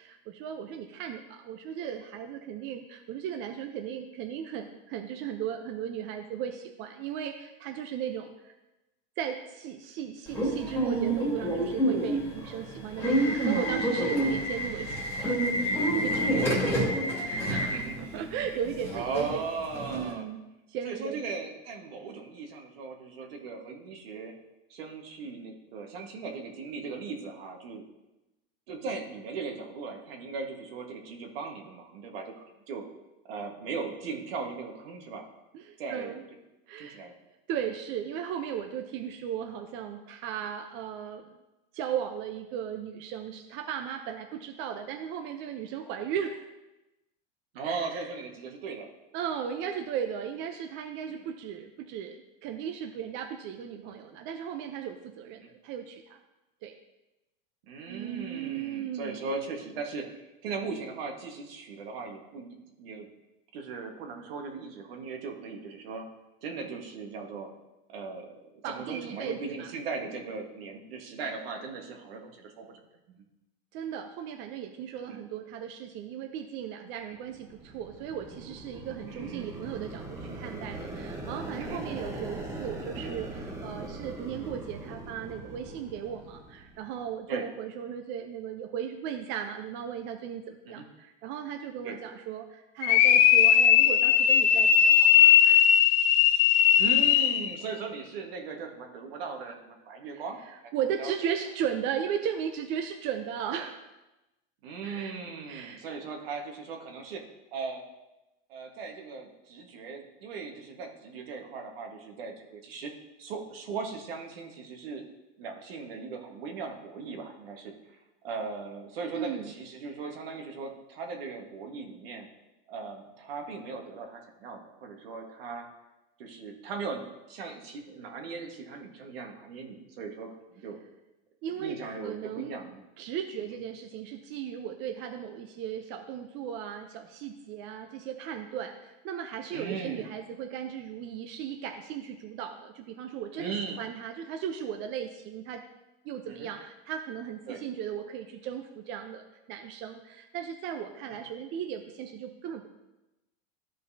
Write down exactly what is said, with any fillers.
我说我说你看着吧，我说这孩子肯定我说这个男生肯定肯定很很就是很多很多女孩子会喜欢，因为他就是那种在细细细细枝末节动作上就是会被女生喜欢的那种，可能我当时是有一点先入为主，有一点那个。哦，所以说这个在某种意义上说，就是说这个和医学生去那个相亲的这个经历，这个例子哈，就就在你的这个角度来看，应该就是说这个直觉帮你的忙，对吧？就可能就呃没有进跳进这个坑，是吧？在嗯。这听起来，对，是，因为后面我就听说好像他，呃，交往了一个女生，是他爸妈本来不知道的，但是后面这个女生怀孕了。哦，所以说你的直觉是对的。嗯，应该是对的，应该是他应该是不止不止肯定是不人家不止一个女朋友的，但是后面他是有负责任的，他有娶她，对。嗯，所以嗯。说确实，但是现在目前的话，即使娶了的话，也不一也就是不能说就是一纸婚约就可以，就是说真的就是叫做呃结绑定一婚忠诚嘛。因为毕竟辈子嘛。现在的这个年这时代的话，真的是好多东西都说不准的。嗯真的，后面反正也听说了嗯很多他的事情，因为毕竟两家人关系不错，所以我其实是一个很中性，以朋友的角度去看待的。然后反正后面有有一次，我就是呃是逢年过节，他发那个微信给我嘛，然后我就对。回说说最那个也回问一下嘛，礼貌问一下最近怎么样。嗯哼。然后他就跟我对。讲说，他还在说，哎呀，如果当初跟你在一起就好了。嗯，所以说你是那个叫什么得不到的什么白月光，还是我的怎么着？直觉是准的，因为证明直觉是准的。嗯，所以说他就是说可能是呃呃，在这个直觉，因为就是在直觉这一块儿的话，就是在这个其实说说是相亲，其实是两性的一个很微妙的博弈吧，应该是。呃，所以说那个嗯。其实就是说，相当于是说他在这个博弈里面，呃，他并没有得到他想要的，或者说他就是他没有像其拿捏其他女生一样拿捏你，所以说可能就因为印象又可能又不一样。嗯直觉这嗯件事情是基于我对他的某一些小动作啊、小细节啊这些判断，那么还是有一些女嗯孩子会甘之如饴，是以感性去主导的。就比方说我真的喜嗯欢他，就他就是我的类型，他又怎嗯哼。么样？他可能很自对。信，觉得我可以去征服这样的男生。但是在我看来，首先第一点不现实，就根本不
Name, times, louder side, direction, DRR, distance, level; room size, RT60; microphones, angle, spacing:
voice 1, 0.0-8.5 9.2-15.6 15.9-16.9 17.2-19.5 19.9-20.4 20.7-21.2 35.5-36.2 36.7-37.0 37.5-41.3 41.7-46.5 47.6-48.1 49.1-56.2 56.6-56.7 57.9-59.3 68.6-69.7 73.7-95.7 100.1-103.8 104.8-105.1 105.5-105.8 119.1-119.5 131.4-132.5 133.0-145.6 146.0-152.7, right 8 dB, 40° right, 5 dB, 0.6 m, -36 dB
Subway metro underground / Alarm, 10.3-20.1, right 1 dB, 10° left, 2.0 m, -28 dB
voice 2, 18.9-20.2 20.8-24.3 24.7-27.8 28.7-32.8 33.3-35.3 35.8-36.2 36.8-37.1 39.0-39.1 47.5-48.9 55.4-55.5 57.7-63.1 63.5-66.1 66.4-67.5 67.9-68.4 68.6-72.8 75.1-75.2 79.1-79.6 81.5-81.8 82.9-83.1 87.3-87.5 90.6-90.8 91.8-92.0 96.8-100.4 101.0-101.1 104.6-107.3 107.5-107.8 108.5-112.9 113.2-115.0 115.4-117.7 118.2-122.3 122.7-125.7 126.2-130.3 130.6-130.8 131.6-132.9 139.5-140.1 143.4-143.9 146.2-146.5 147.5-147.6 151.0-151.2, right 4 dB, 75° right, 3 dB, 1.5 m, -38 dB
sound 1, 77.3-87.0, right 2 dB, 10° right, 1.0 m, -41 dB
sound 2, 92.8-97.5, left 9 dB, 50° left, 0.5 m, -19 dB
13.0 x 5.3 x 2.7 m, 0.98 s
supercardioid pair, 135°, 30 cm